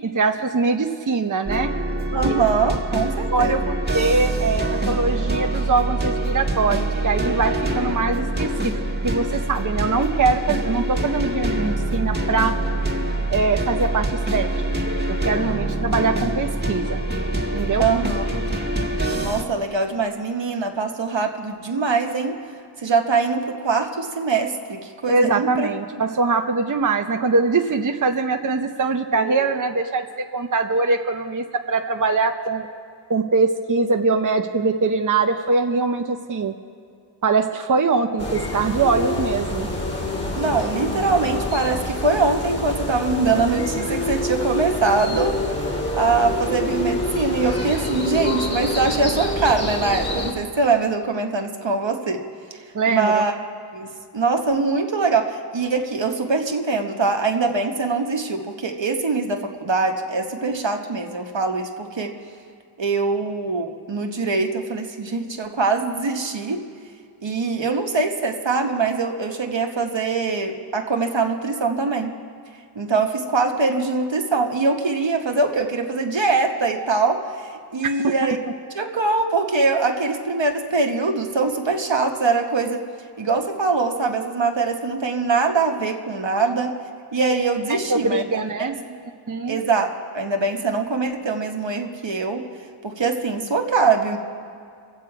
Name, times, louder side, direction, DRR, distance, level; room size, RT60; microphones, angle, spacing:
voice 1, 0.0-1.7 2.2-2.4 3.3-8.7 9.0-12.6 13.3-14.5 15.2-17.0 17.5-17.9 25.1-32.7 33.1-36.5 37.2-39.7 52.7-53.2 78.0-78.1 87.7-88.7 89.3-89.6, right 4 dB, 40° right, 5 dB, 0.7 m, -22 dB
sound 1, 1.5-19.4, right 1 dB, 20° right, 1.6 m, -25 dB
voice 2, 2.1-3.7 17.8-18.2 19.2-22.4 22.8-25.7 29.2-29.6 40.4-45.4 46.0-52.2 52.9-53.3 53.7-62.1 62.8-66.6 67.2-72.1 72.7-82.8 83.2-86.8 87.1-88.7 89.5-92.5 92.8-94.2, right 4 dB, 70° right, 3 dB, 1.1 m, -23 dB
sound 2, 38.2-50.3, left 2 dB, 30° left, 2.8 m, -26 dB
23.5 x 8.2 x 4.7 m, 2.2 s
wide cardioid pair, 45°, 47 cm